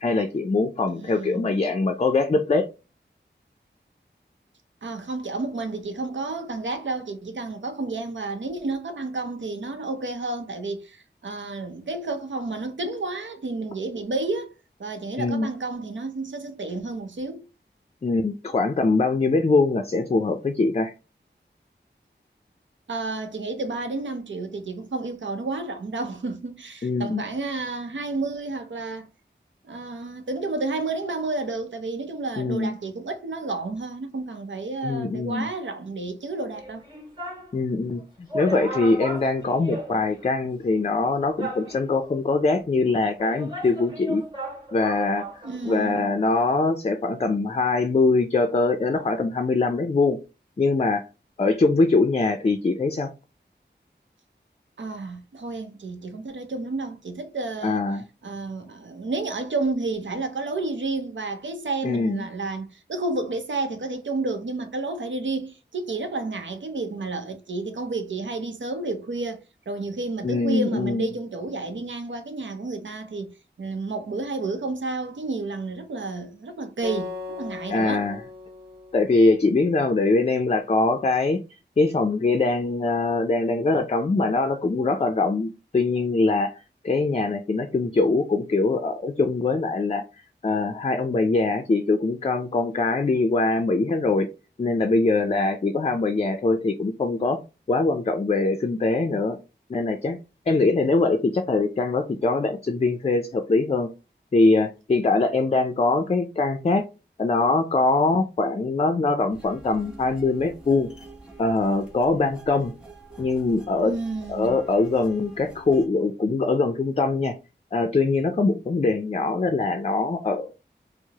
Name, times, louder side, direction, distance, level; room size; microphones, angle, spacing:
voice 1, 0.0-2.7 15.2-15.5 18.0-20.9 26.8-27.2 32.4-32.7 34.8-35.5 37.5-44.2 44.7-50.2 50.6-51.0 51.4-53.1 57.6-58.0 61.8-62.3 70.2-71.1 77.7-78.2 78.9-81.4 81.8-90.0 90.4-94.3 94.6-97.4 97.7-99.4 99.7-100.2 100.5-103.9 104.3-106.8 107.2-110.9 111.4-112.7 113.2-113.9 114.3-117.3 117.7-120.5, left 3 dB, 35° left, 0.4 m, -23 dB
voice 2, 0.9-1.5 4.8-14.5 14.8-17.4 22.9-29.1 29.6-36.8 45.4-46.1 54.8-57.8 58.2-78.1 113.8-114.6, right 3 dB, 85° right, 0.6 m, -31 dB
sound 1, 36.5-37.5 38.0-38.1 38.3-40.4 40.6-40.7 41.4-42.1 42.9-46.0 46.3-46.4, right 1 dB, 25° right, 1.5 m, -35 dB
Acoustic guitar, 76.8-80.1, left 4 dB, 60° right, 0.9 m, -39 dB
sound 2, 109.3-115.9, right 2 dB, 5° right, 1.2 m, -46 dB
4.5 x 2.0 x 2.8 m
wide cardioid pair, 65°, 19 cm